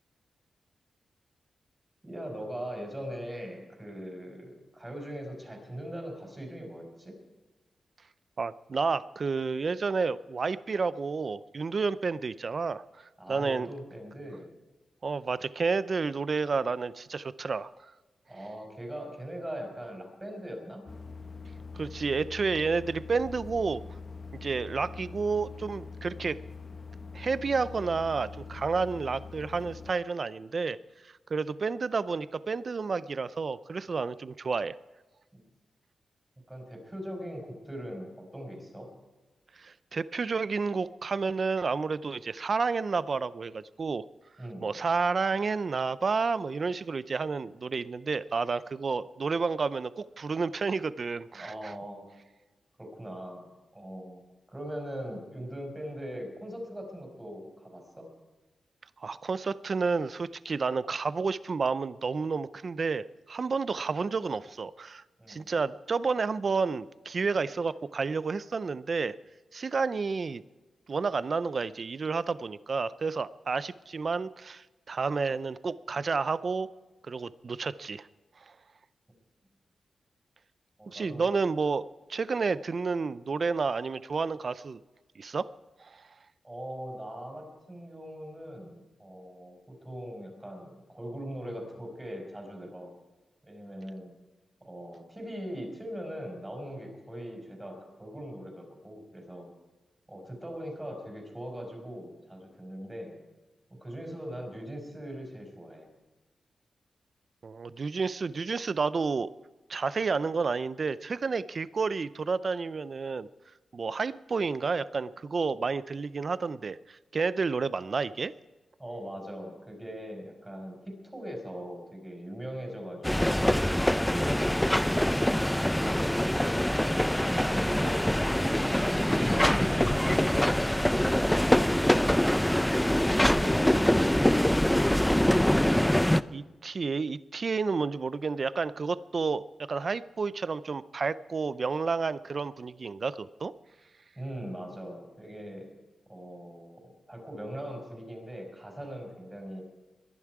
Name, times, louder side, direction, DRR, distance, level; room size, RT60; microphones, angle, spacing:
voice 1, 2.0-7.2 13.2-14.5 18.3-20.9 35.3-35.4 36.5-38.9 44.4-44.7 51.4-52.1 52.8-53.5 53.7-54.2 54.5-58.1 65.2-65.5 80.8-81.3 86.4-92.9 93.4-94.1 94.6-99.5 100.1-103.2 103.8-105.9 118.8-123.5 124.0-124.6 125.3-126.6 127.2-129.5 129.8-130.4 131.0-131.8 133.0-134.9 144.2-145.7 146.1-149.6, equal, 15° right, 2 dB, 5.2 m, -41 dB
voice 2, 8.4-12.8 13.3-13.7 15.0-17.9 21.7-23.8 24.4-26.4 27.1-30.8 31.0-34.7 39.6-44.0 44.6-51.7 59.0-69.1 69.5-70.4 70.9-76.7 77.1-78.1 80.9-81.8 82.1-84.8 85.2-85.5 85.8-86.0 107.4-109.3 109.7-113.3 113.7-118.3 136.3-139.4 139.7-143.5, right 4 dB, 50° right, 16 dB, 0.5 m, -30 dB
sound 1, 20.9-29.9, left 4 dB, 35° left, 1.0 m, -43 dB
sound 2, 123.0-136.2, left 1 dB, 5° left, 0.5 m, -24 dB
22.0 x 11.0 x 4.8 m, 1.2 s
cardioid pair, 90°, 0 cm